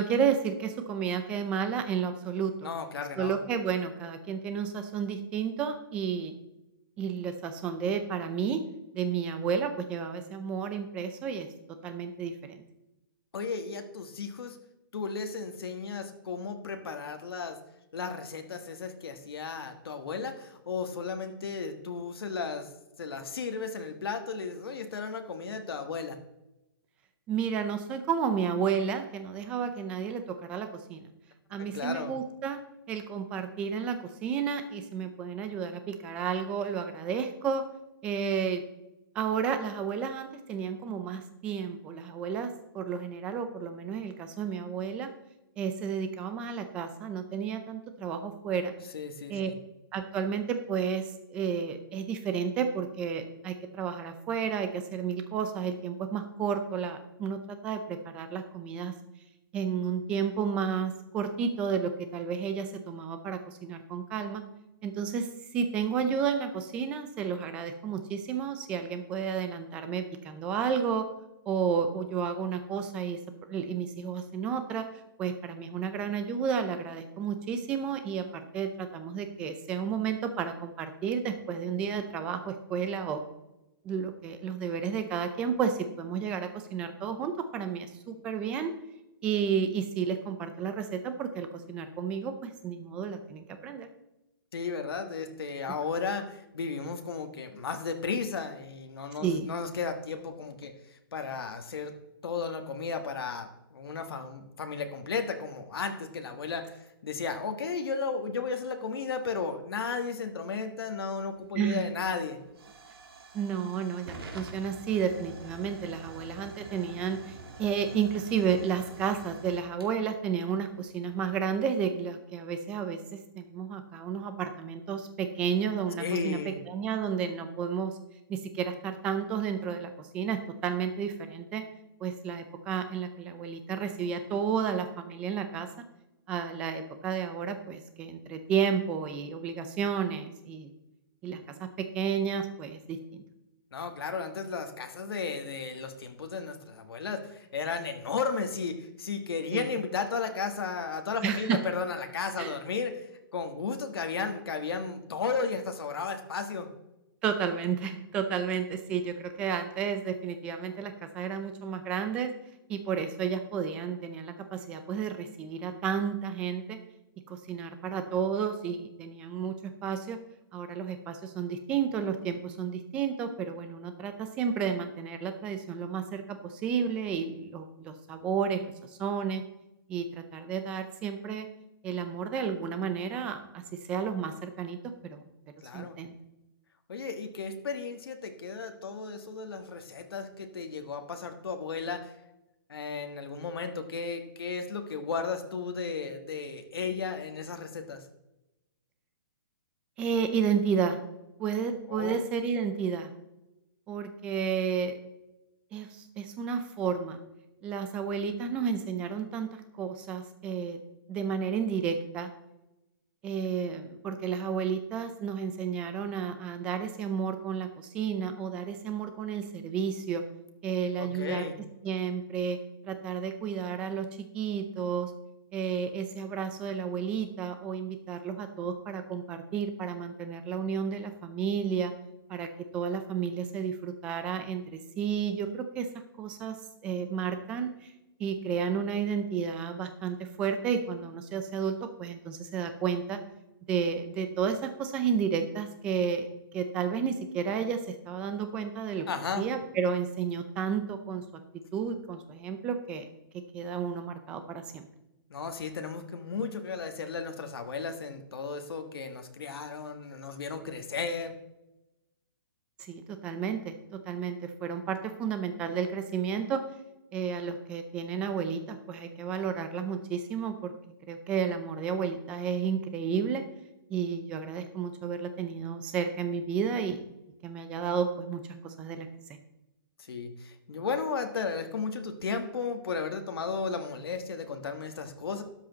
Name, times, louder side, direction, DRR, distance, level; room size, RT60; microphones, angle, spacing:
voice 1, 0.0-2.7 3.2-6.3 7.0-8.6 8.9-12.6 27.3-31.1 31.5-32.6 32.9-37.6 38.0-38.6 39.1-45.1 45.6-48.7 49.3-49.5 49.9-58.9 59.5-64.4 64.8-71.1 71.5-73.2 73.5-74.9 75.2-83.2 83.8-88.7 89.2-93.9 99.2-99.5 111.5-111.9 113.3-127.9 128.3-131.6 132.0-135.7 136.3-140.7 141.2-143.2 149.5-149.7 151.2-151.6 152.4-152.5 157.2-162.3 162.7-166.8 167.3-170.2 170.5-179.4 179.9-181.5 181.8-184.8 185.0-185.2 185.7-186.1 200.0-201.0 201.4-203.1 203.9-205.0 205.7-207.2 207.6-210.8 211.1-212.3 213.2-220.2 220.6-221.4 221.8-222.6 222.8-224.1 224.3-225.1 225.5-231.9 232.3-235.9 236.2-236.6 236.8-237.9 238.2-243.2 243.7-246.3 246.5-249.1 249.4-251.2 251.7-253.1 253.5-254.9 262.8-266.6 267.1-270.7 271.1-273.4 273.9-277.0 277.4-279.1, right 7 dB, 10° right, 8 dB, 0.5 m, -32 dB
voice 2, 2.6-3.4 13.3-14.6 14.9-17.6 17.9-22.7 23.0-26.2 31.6-32.1 48.9-49.5 94.5-101.9 102.2-112.4 126.0-126.6 143.7-156.7 185.6-186.0 186.9-192.1 192.7-198.0 201.9-202.2 221.0-221.5 249.1-249.4 255.3-261.3 280.0-285.4, left 5 dB, 80° left, 5 dB, 1.5 m, -34 dB
Hiss / Fire / Tick, 110.9-121.3, right 3 dB, 80° right, 2.6 m, -48 dB
12.5 x 8.4 x 4.0 m, 0.92 s
hypercardioid pair, 180°, 12 cm